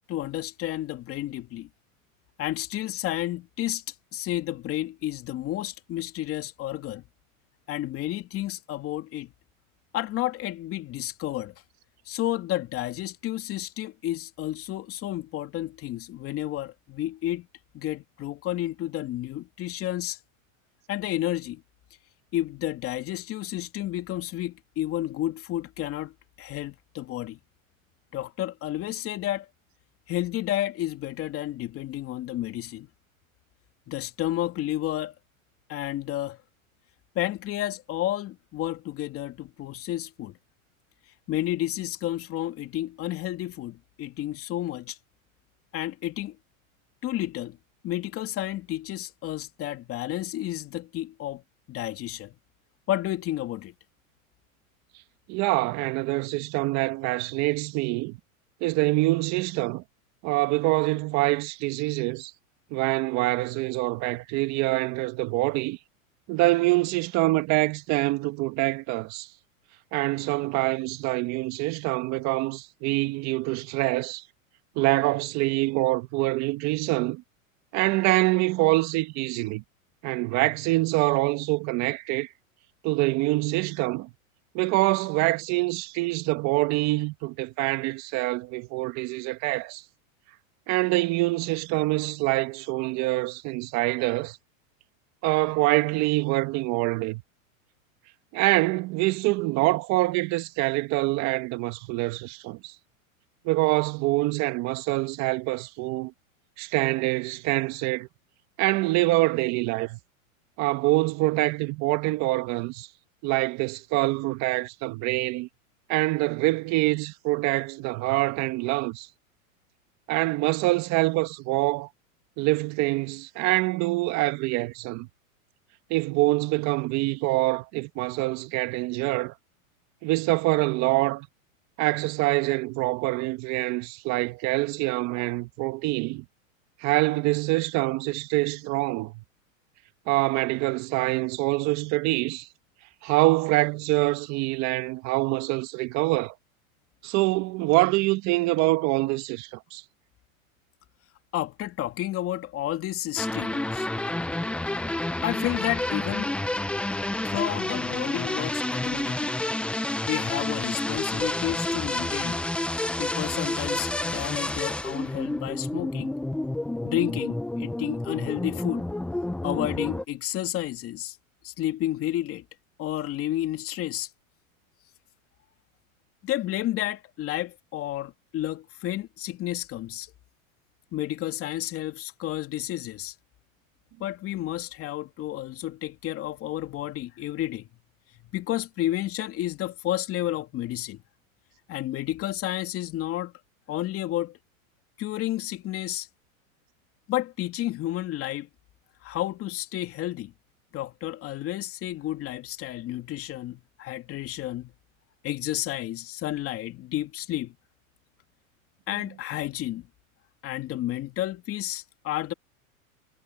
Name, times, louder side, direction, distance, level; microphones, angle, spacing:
voice 1, 0.1-1.7 2.4-7.0 7.7-9.3 9.9-11.5 12.1-17.5 17.7-20.2 20.9-21.6 22.3-27.4 28.1-29.5 30.1-32.9 33.9-35.1 35.7-36.4 37.1-40.4 41.3-45.0 45.7-46.4 47.0-47.6 47.8-51.4 51.7-52.4 52.9-53.7 151.3-153.9 155.2-156.3 157.2-159.4 160.1-162.4 163.0-166.1 166.8-168.9 169.4-171.2 171.4-172.4 172.8-174.1 176.2-180.1 180.9-183.1 184.0-187.7 188.3-191.0 191.7-193.3 193.7-194.4 195.0-196.1 197.1-198.5 199.0-200.3 200.7-204.7 205.2-207.6 208.9-209.9 210.4-212.3, left 14 dB, 30° left, 2.9 m, -31 dB
voice 2, 55.3-58.2 58.6-59.8 60.2-62.3 62.7-65.8 66.3-69.3 69.9-74.2 74.8-77.2 77.7-79.6 80.0-82.3 82.8-84.1 84.5-89.8 90.7-94.4 95.2-97.2 98.3-102.8 103.5-106.1 106.6-108.1 108.6-110.0 110.6-112.9 113.2-115.5 115.9-119.1 120.1-121.9 122.4-125.1 125.9-129.3 130.0-131.3 131.8-136.2 136.8-139.1 140.1-142.5 143.0-146.3 147.0-149.8, right 20 dB, 40° right, 1.8 m, -25 dB
sound 1, 153.2-170.0, left 1 dB, 5° left, 0.7 m, -29 dB
supercardioid pair, 135°, 42 cm